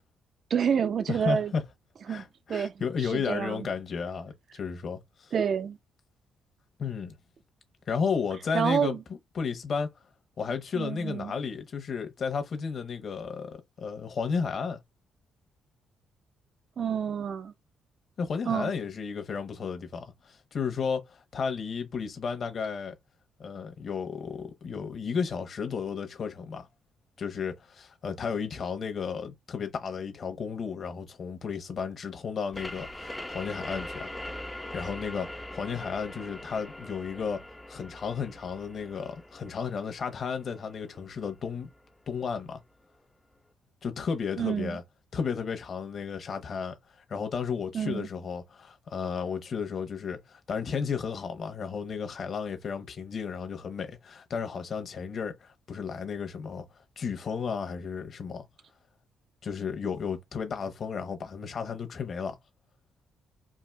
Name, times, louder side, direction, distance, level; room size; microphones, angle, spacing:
voice 1, 0.5-1.5 2.1-2.7 3.0-3.7 5.3-5.8 8.5-9.0 10.7-11.3 16.8-17.5 18.5-18.7 44.4-44.8 47.7-48.1, right 7 dB, 55° right, 0.5 m, -28 dB
voice 2, 1.1-1.6 2.1-5.3 6.8-7.2 7.9-9.0 9.3-9.9 10.4-14.8 18.2-22.9 23.4-26.7 27.2-34.1 34.4-37.4 37.7-41.7 42.1-42.6 43.8-44.8 45.1-56.7 57.0-58.5 59.4-62.4, left 6 dB, 50° left, 0.8 m, -33 dB
sound 1, 32.5-41.9, left 1 dB, 10° left, 0.4 m, -42 dB
3.6 x 2.5 x 2.2 m
cardioid pair, 90°, 0 cm